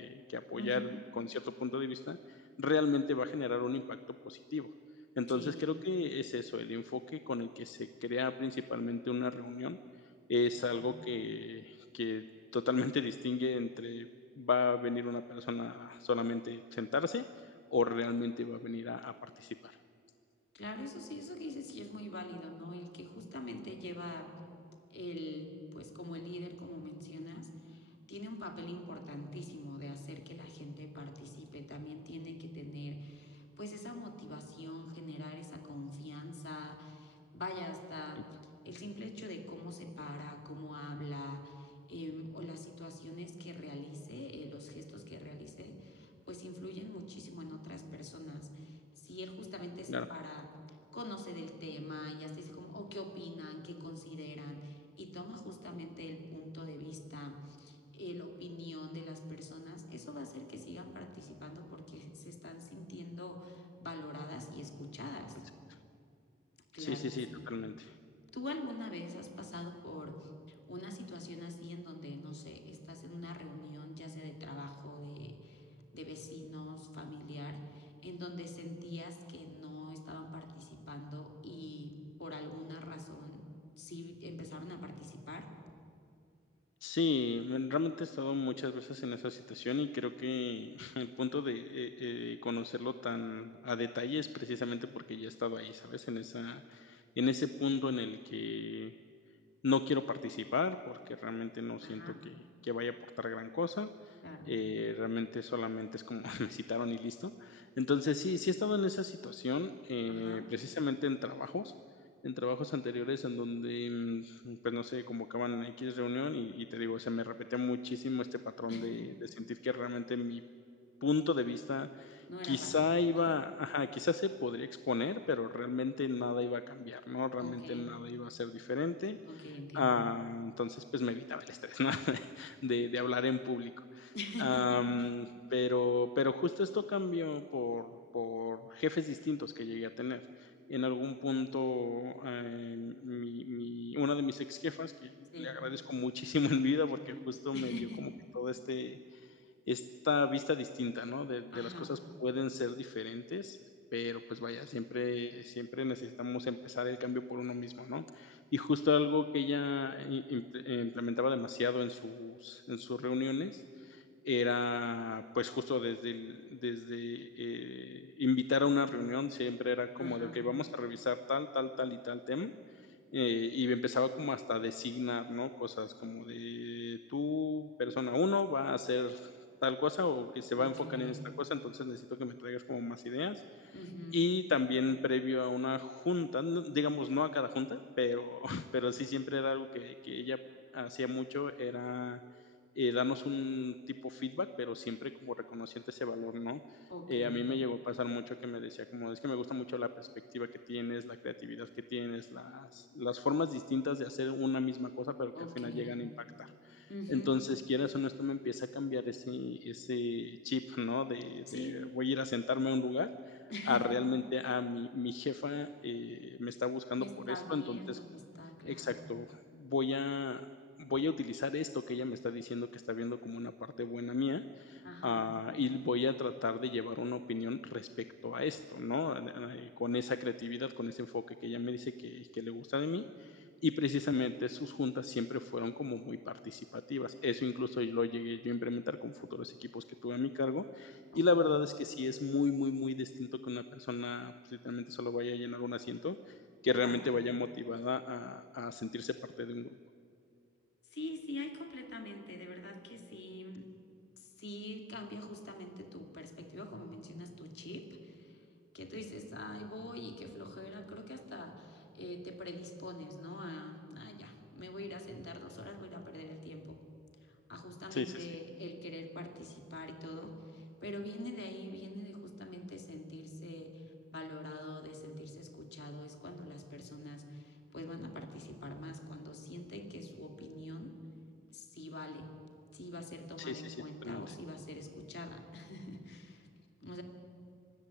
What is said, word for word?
que apoyar Ujú. con cierto punto de vista, realmente va a generar un impacto positivo. Entonces, Sí. creo que es eso, el enfoque con el que se crea principalmente una reunión, es algo Ujú. que que totalmente distingue entre va a venir una persona a solamente sentarse, o realmente va a venir a a participar. Claro, eso sí, eso que dices sí es muy válido, ¿no? El que justamente lleva el, pues, como el líder, como mencionas, tiene un papel importantísimo de hacer que la gente participe. También tiene que tener, pues, esa motivación, generar esa confianza. Vaya, hasta el simple hecho de cómo se para, cómo habla, em, o las situaciones que realice, eh, los gestos que realice, pues, influyen muchísimo en otras personas. Si él justamente se Claro. para, conoce del tema y hasta dice como: "¿O qué opinan? ¿Qué consideran?", y toma justamente el punto de vista, eh, la opinión de las personas, eso va a hacer que sigan participando porque se están sintiendo valoradas y escuchadas. Exacto. Sí, Claro sí, que sí, sí. totalmente. ¿Tú alguna vez has pasado por una situación así en donde, no sé, estás en una reunión, ya sea de trabajo, de de vecinos, familiar, en donde sentías que no estaban participando y por alguna razón sí empezaron a participar? Sí, mm, realmente he estado muchas veces en esa situación y creo que el punto de, eh eh, conocerlo tan a detalle es precisamente porque ya he estado ahí, ¿sabes? En esa en ese punto en el que no quiero participar, porque realmente no siento Ajá. que que vaya a aportar gran cosa, Claro. eh, realmente solamente es como me citaron y listo. Entonces, sí, sí he estado en esa situación, eh, Ajá. precisamente en trabajos, en trabajos anteriores en donde, mm, pues, no sé, convocaban equis reunión y y te digo, se me repetía muchísimo este patrón de de sentir que realmente mi punto de vista No era quizá válido. iba ajá, quizás se podría exponer, pero realmente nada iba a cambiar, ¿no? Realmente Okey. nada iba a ser diferente. Okey, entiendo. Ah, entonces, pues, me evitaba el estrés, ¿no? De de hablar en público. Am, pero pero justo esto cambió por por jefes distintos que llegué a tener. En algún punto, eh, mi mi una de mis exjefas, que le Sí. agradezco muchísimo en vida, porque justo me dio como que todo este esta vista distinta, ¿no? De de las cosas Ajá. pueden ser diferentes, pero, pues, vaya, siempre siempre necesitamos empezar el cambio por uno mismo, ¿no? Y justo algo que ella i imple implementaba demasiado en sus en sus reuniones era, pues, justo desde el desde, eh, invitar a una reunión, siempre era como de: "Okey, Ajá. vamos a revisar tal, tal, tal y tal tema", eh, y empezaba como hasta a designar, ¿no? Cosas como de: "Tú, persona uno, va a hacer tal cosa o que se va a enfocar en esta Okey. cosa, entonces necesito que me traigas como más ideas". Ujú. Y también previo a una junta, n digamos, no a cada junta, pero pero sí siempre era algo que que ella hacía mucho, era, eh, darnos un tipo feedback, pero siempre como reconociendo ese valor, ¿no? Eh, a mí me Okey. llegó a pasar mucho que me decía como: "Es que me gusta mucho la perspectiva que tienes, la creatividad que tienes, las las formas distintas de hacer una misma cosa, pero que al final llegan a Okey. impactar". Ujú. Entonces, quieras o no, esto me empieza a cambiar ese ese chip, ¿no? De de Sí. voy a ir a sentarme a un lugar, a realmente, ah, mi mi jefa, eh, me está Me buscando por está esto, entonces viendo, me está claro. exacto, voy a voy a utilizar esto que ella me está diciendo que está viendo como una parte buena mía, Ajá. ah, y voy a tratar de llevar una opinión respecto a esto, ¿no? Eh, con esa creatividad, con ese enfoque que ella me dice que que le gusta de mí. Y precisamente sus juntas siempre fueron como muy participativas. Eso incluso lo llegué yo a implementar con futuros equipos que tuve a mi cargo. Y la verdad Okey. es que sí es muy, muy, muy distinto que una persona, pues, literalmente solo vaya a llenar un asiento, que realmente Claro. vaya motivada a a sentirse parte de un grupo. Sí, sí, hay completamente, de verdad que sí, sí cambia justamente tu perspectiva, como mencionas, tu chip, que tú dices: "Ay, voy y qué flojera", creo que hasta, eh, te predispones, ¿no? A: "Ah, ya, me voy a ir a sentar dos horas, voy a ir a perder el tiempo", a Sí, sí, sí. justamente el querer participar y todo, pero viene de ahí, viene de justamente sentirse valorado, de sentirse escuchado, es cuando las personas, pues, van a participar más, cuando sienten que su opinión sí vale, sí va a ser Sí, tomada sí, en sí, cuenta o totalmente. sí va a ser escuchada. O sea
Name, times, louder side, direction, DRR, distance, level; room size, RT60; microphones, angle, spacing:
voice 1, 0.0-4.7 5.2-9.8 10.3-12.2 12.5-14.1 14.4-19.8 49.9-50.1 66.8-68.0 86.8-98.9 99.6-104.2 104.4-111.7 112.2-120.4 121.0-134.1 134.4-149.4 149.7-153.6 153.9-183.8 184.1-190.4 190.7-192.2 192.8-200.1 200.3-206.1 206.4-218.0 218.7-220.5 220.8-249.7 267.9-268.3 283.4-283.8 284.0-284.3, left 4 dB, 80° left, 12 dB, 0.6 m, -35 dB
voice 2, 0.5-1.0 5.3-5.8 10.5-11.0 20.5-24.3 24.9-38.3 38.6-65.4 66.7-67.5 68.3-75.7 75.9-83.4 83.8-85.5 101.8-102.2 104.2-104.5 110.1-110.5 118.7-119.0 122.3-122.8 123.3-123.4 127.4-127.9 129.2-129.9 134.1-135.1 145.3-145.5 147.5-148.0 151.5-151.9 170.0-170.3 180.5-181.2 183.7-184.2 196.9-197.5 205.3-206.0 206.9-207.3 211.5-211.8 213.5-213.9 216.9-219.1 224.8-225.4 241.1-241.5 246.7-247.1 250.9-253.7 254.2-258.4 258.7-266.8 267.5-281.0 281.5-282.3 282.7-286.5 286.8-287.0, left 1 dB, 60° left, 5 dB, 2.3 m, -45 dB
24.5 x 13.0 x 9.9 m, 2.5 s
head